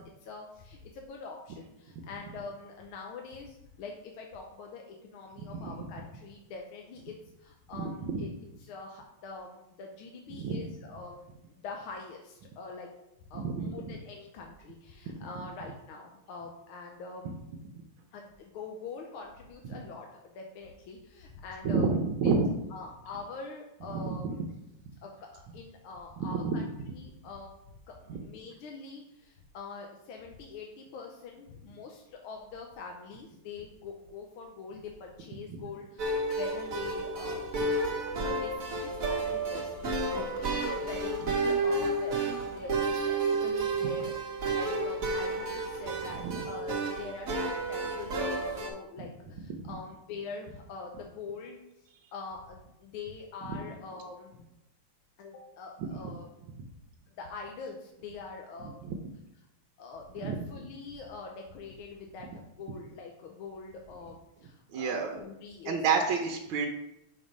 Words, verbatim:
it's a it's a good option. And um, nowadays, like if I talk about the economy of our country, definitely it's um it, it's uh, h- the the G D P is um, the highest, uh, like uh, more than any country uh, right now. Um, and um, uh, go- gold contributes a lot, definitely. And um, with uh, our um, uh, co- in uh, our country, uh, co- majorly uh, seventy eighty percent, most of the families, they go, go for gold, they purchase gold, whether they uh, uh, they see this as an investment, and they get weddings, uh, where there is festivals there. Like um, as you just said that uh, there are tax temples also, like um, where uh, the gold, uh, they are um, uh, uh, uh, the idols, they are um, uh, they are fully uh, decorated with that gold, like uh, gold uh, uh, Yeah, jewelry and that's inside. really spirit.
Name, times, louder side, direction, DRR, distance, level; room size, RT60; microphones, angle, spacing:
voice 1, 0.0-7.1 7.4-8.3 8.6-11.3 11.6-12.9 13.3-17.3 18.1-21.9 22.2-22.3 22.7-24.4 25.0-26.6 26.9-27.5 28.0-37.8 38.2-51.6 52.1-54.4 55.2-56.3 57.2-58.7 59.8-65.8, left 4 dB, 75° left, 1 dB, 1.6 m, -44 dB
voice 2, 5.5-5.8 7.7-8.2 10.3-10.7 13.3-13.9 15.1-15.2 17.2-17.3 19.7-19.8 21.6-22.5 23.9-24.4 26.2-26.6 28.1-28.2 46.2-46.3 49.5-49.6 53.5-53.6 55.8-56.1 58.6-59.0 60.2-60.3 64.7-65.2 65.7-66.7, right 5 dB, 75° right, 1 dB, 1.4 m, -30 dB
sound 1, 36.0-48.7, right 2 dB, 45° right, 1.3 m, -31 dB
6.0 x 4.4 x 5.1 m, 0.86 s
omnidirectional pair, 2.4 m